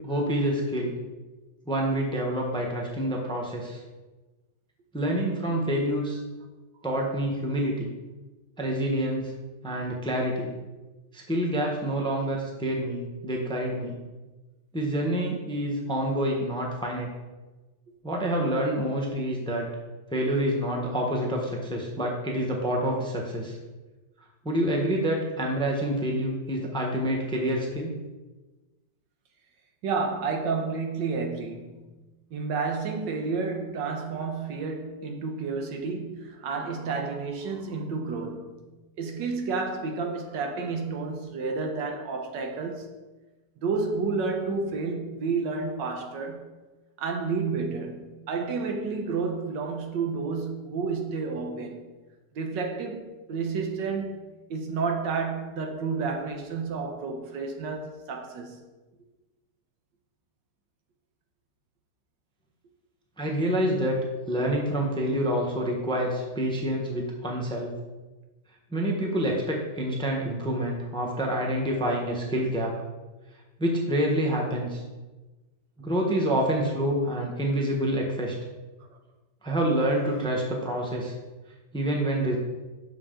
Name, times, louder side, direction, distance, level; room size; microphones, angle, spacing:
voice 1, 0.0-1.0 1.7-3.8 4.9-6.2 6.8-7.9 8.6-9.3 9.6-10.5 11.1-14.0 14.7-17.1 18.0-19.7 20.1-23.6 24.4-27.9 63.2-64.0 64.3-67.7 68.7-72.7 73.6-74.8 75.8-78.3 79.4-81.1 81.7-82.4, right 1 dB, 5° left, 0.7 m, -27 dB
voice 2, 29.8-32.0 32.3-38.6 39.0-42.9 43.6-46.5 47.0-51.9 52.3-54.2 54.5-58.6, right 4 dB, 85° right, 1.6 m, -30 dB
7.8 x 6.1 x 3.8 m
omnidirectional pair, 1.9 m